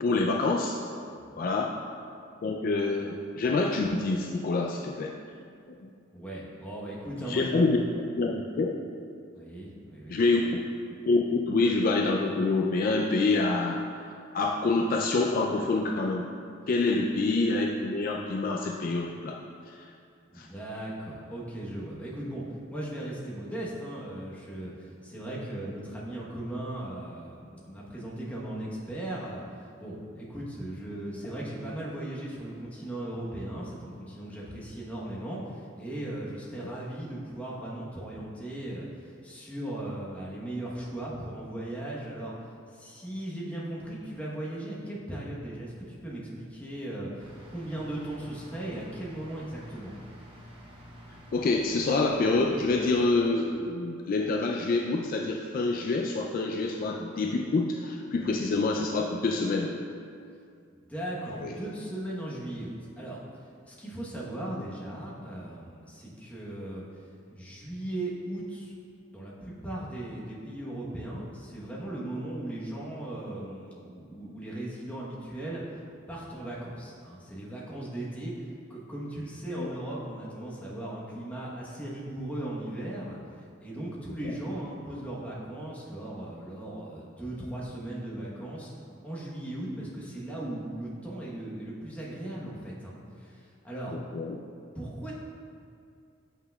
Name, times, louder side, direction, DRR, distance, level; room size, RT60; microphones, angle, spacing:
voice 1, 0.0-0.8 1.4-1.8 2.4-5.1 5.7-5.9 7.2-7.8 8.2-8.7 10.1-10.5 11.1-13.8 14.3-16.3 16.7-19.4 19.8-19.9 20.4-20.5 36.6-36.7 51.3-59.9 61.4-61.5 79.5-79.7 84.2-84.3 93.9-94.4, left 3 dB, 45° left, 1 dB, 0.3 m, -27 dB
voice 2, 1.1-1.5 6.1-7.7 9.3-10.2 20.3-22.4 22.7-42.4 42.7-49.9 60.8-63.2 63.6-66.9 67.3-68.7 69.1-75.6 76.1-78.4 78.7-83.2 83.6-88.7 89.0-94.0 94.7-95.1, right 1 dB, 5° left, -6 dB, 0.9 m, -37 dB
sound 1, 47.2-53.3, equal, 30° right, 0.9 m, -49 dB
8.0 x 5.5 x 2.2 m, 2.3 s
head